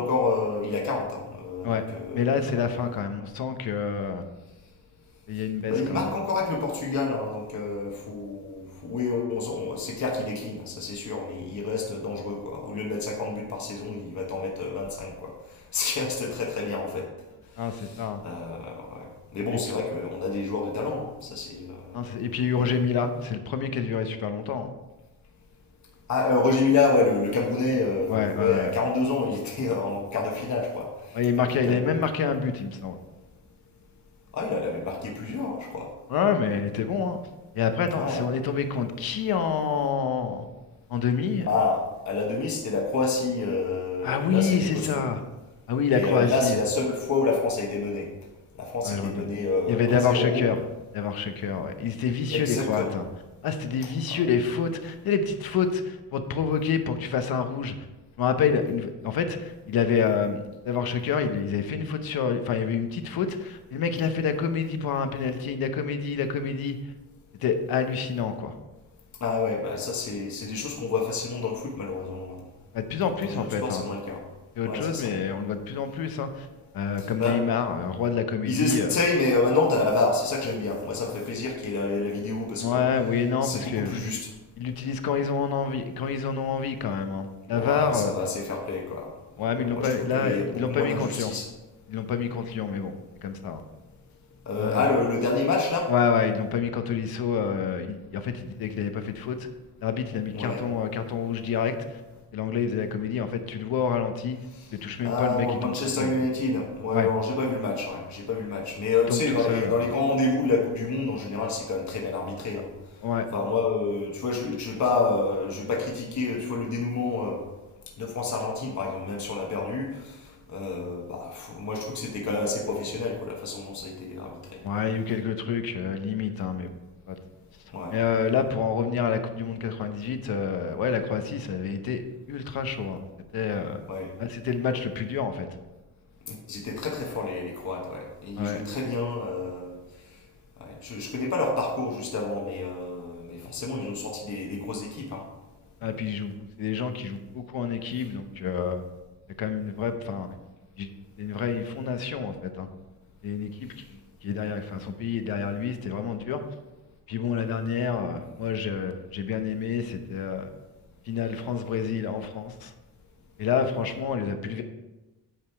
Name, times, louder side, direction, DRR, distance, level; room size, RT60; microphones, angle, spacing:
voice 1, 0.0-2.8 5.7-15.3 15.7-17.1 17.6-22.2 22.6-22.7 26.1-31.2 31.7-31.9 34.3-35.9 38.0-38.2 41.5-45.1 45.9-48.1 48.6-50.4 52.3-53.0 54.1-54.2 69.2-72.4 73.2-74.2 74.6-75.1 77.0-77.4 78.5-82.8 83.4-84.3 87.5-89.1 89.5-91.5 94.5-95.9 100.3-100.6 104.5-104.7 105.0-112.7 113.3-117.4 118.0-124.6 127.7-128.0 133.9-134.1 136.3-139.8 140.6-145.2, left 4 dB, 50° left, 0 dB, 1.2 m, -28 dB
voice 2, 2.1-4.2 5.3-6.1 17.6-18.2 19.5-19.6 21.9-24.7 28.1-28.7 31.1-33.0 36.1-37.2 37.5-40.4 40.9-41.5 44.0-45.2 45.7-46.6 48.8-49.3 49.7-50.6 50.9-53.0 53.4-57.8 58.2-66.8 67.4-68.5 72.7-73.8 74.6-76.5 76.7-78.9 82.6-84.0 84.6-88.1 89.4-91.3 91.9-92.9 93.2-93.6 94.6-94.8 95.9-99.5 99.8-101.8 102.3-104.4 104.7-105.7 106.0-106.1 106.9-107.1 109.1-109.8 113.0-113.3 124.6-126.7 127.1-127.2 127.9-132.0 132.3-133.0 133.3-133.8 134.2-135.5 138.4-138.6 145.8-148.8 149.4-150.4 150.8-150.9 151.2-152.7 153.2-156.4 157.1-160.5 161.1-162.7 163.4-164.6, left 7 dB, 70° left, 8 dB, 0.9 m, -27 dB
9.0 x 5.0 x 4.6 m, 1.1 s
cardioid pair, 130°, 38 cm